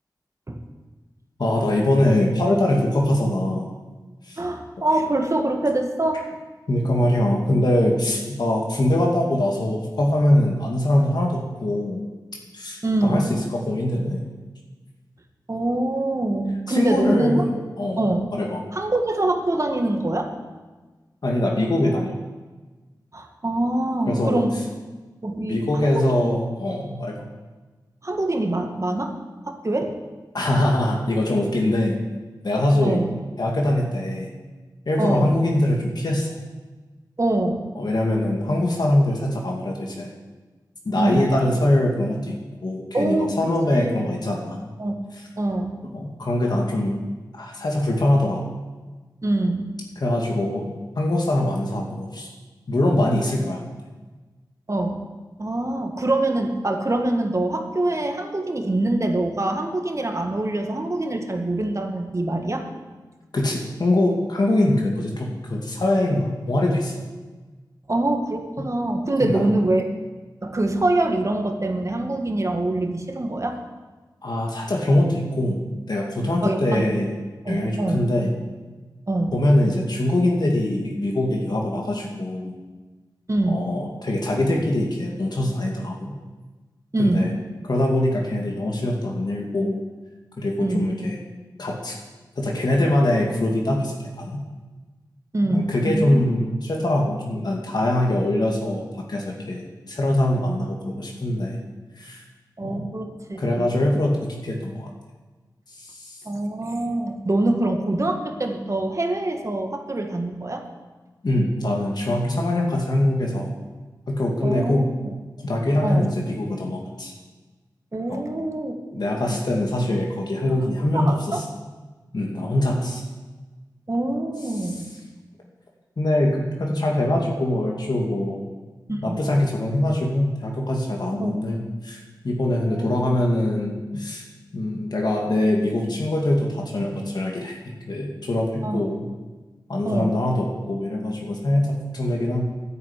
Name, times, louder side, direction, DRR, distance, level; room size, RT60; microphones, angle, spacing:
voice 1, 1.4-3.7 4.2-4.4 6.7-12.0 12.5-14.3 16.7-17.4 17.8-18.6 21.2-22.2 24.1-24.4 25.4-27.2 30.3-32.0 32.4-33.0 33.4-34.3 34.9-36.3 37.8-40.1 40.8-42.3 42.6-44.7 45.9-46.9 47.3-48.4 50.0-52.3 52.7-53.8 63.3-67.0 68.6-68.7 69.2-69.5 74.2-77.2 77.5-78.3 79.3-82.5 83.5-86.1 87.0-87.3 87.7-89.8 90.4-91.2 91.6-92.0 92.4-94.4 95.5-101.6 102.0-102.2 102.6-102.8 103.4-104.2 104.4-104.9 105.8-106.2 111.2-113.5 114.1-114.8 115.4-117.1 118.1-118.2 118.9-121.4 122.1-123.0 126.0-128.4 129.0-134.2 134.5-139.1 139.7-142.4, left 1 dB, 65° left, -1 dB, 2.3 m, -23 dB
voice 2, 4.4-6.2 12.8-13.3 15.5-17.4 18.0-18.3 18.7-20.3 23.1-24.6 25.2-26.0 28.0-29.2 29.5-29.9 32.8-33.1 35.0-35.3 37.2-37.6 41.0-41.3 42.9-43.5 43.7-44.0 44.8-45.0 45.4-45.8 49.2-49.7 54.7-55.0 55.4-62.7 67.9-69.9 70.4-73.6 76.4-76.9 77.5-78.1 79.1-79.4 83.3-83.7 86.9-87.3 90.6-91.0 95.3-96.3 102.6-103.8 106.3-110.7 114.4-115.1 115.8-116.1 117.9-119.0 120.9-121.4 123.9-124.9 128.9-129.2 131.2-131.4 132.6-133.0 138.6-138.9 139.9-140.1, right 2 dB, 40° right, 4 dB, 1.8 m, -24 dB
10.0 x 9.5 x 8.4 m, 1.3 s
cardioid pair, 50°, 8 cm